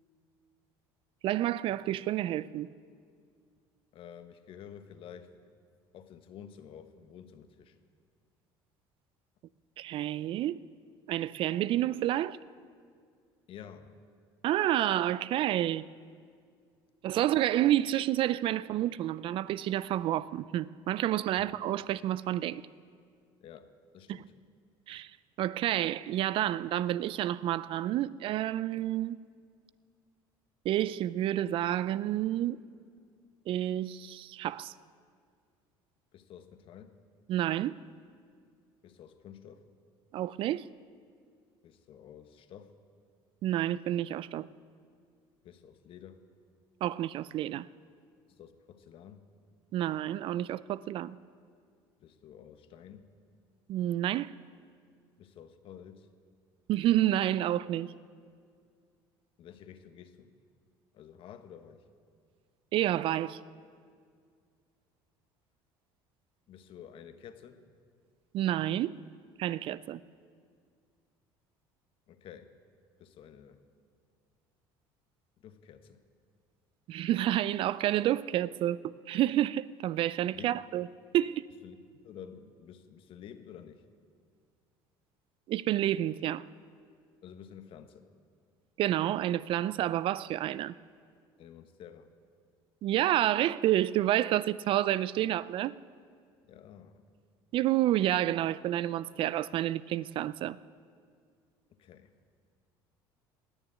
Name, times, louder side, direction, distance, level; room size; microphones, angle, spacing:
voice 1, 1.2-2.7 9.8-10.6 11.1-12.4 14.4-15.9 17.0-22.6 24.1-24.2 24.9-25.1 25.4-29.3 30.7-32.6 33.5-34.7 37.3-37.7 40.1-40.7 43.4-44.5 46.8-47.7 49.7-51.2 53.7-54.3 56.7-57.9 62.7-63.4 68.3-69.0 69.4-70.0 76.9-78.8 79.1-80.9 81.1-81.5 85.5-86.4 88.8-90.7 92.8-95.7 97.5-100.6, right 13 dB, 55° right, 0.4 m, -29 dB
voice 2, 3.9-5.3 5.9-7.8 13.5-14.0 21.4-21.5 23.4-24.3 36.1-37.0 38.8-39.6 41.6-42.7 45.4-46.2 48.3-49.3 52.0-53.1 55.2-56.1 59.4-60.3 60.9-61.8 66.5-67.6 72.1-72.5 73.0-73.6 75.4-76.0 80.3-80.5 81.6-81.8 82.0-83.8 87.2-88.0 91.4-92.1 96.5-97.0 101.8-102.1, left 8 dB, 55° left, 1.2 m, -50 dB
19.0 x 7.1 x 9.2 m
supercardioid pair, 90°, 11 cm